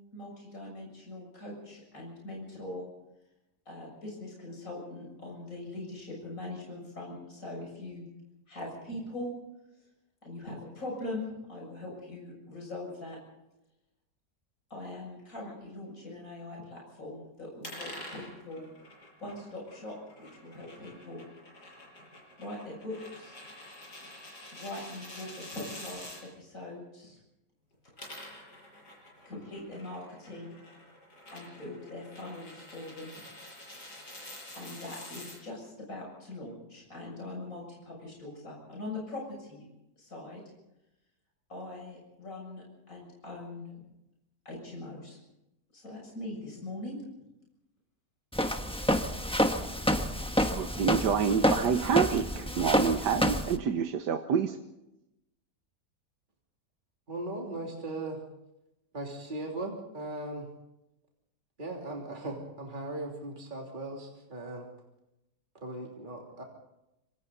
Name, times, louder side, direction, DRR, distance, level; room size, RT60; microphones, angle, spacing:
voice 1, 0.1-2.9 3.7-8.1 8.5-9.3 10.2-13.2 14.7-18.7 19.2-21.2 22.4-23.4 24.5-27.2 29.3-30.6 31.3-33.1 34.5-39.7 40.0-40.4 41.5-43.7 44.5-45.2 45.7-47.0, left 2 dB, 50° left, -2 dB, 7.4 m, -42 dB
sound 1, 17.6-26.2 27.7-35.4, left 1 dB, 70° left, 7.8 m, -48 dB
Walk footsteps, 48.3-53.5, equal, 5° left, 1.0 m, -28 dB
voice 2, 50.5-54.6, right 7 dB, 80° right, 6 dB, 1.6 m, -28 dB
voice 3, 57.1-58.2 58.9-60.5 61.6-64.7 65.5-66.4, right 2 dB, 30° right, -1 dB, 3.2 m, -38 dB
27.0 x 25.5 x 4.0 m, 0.90 s
omnidirectional pair, 1.8 m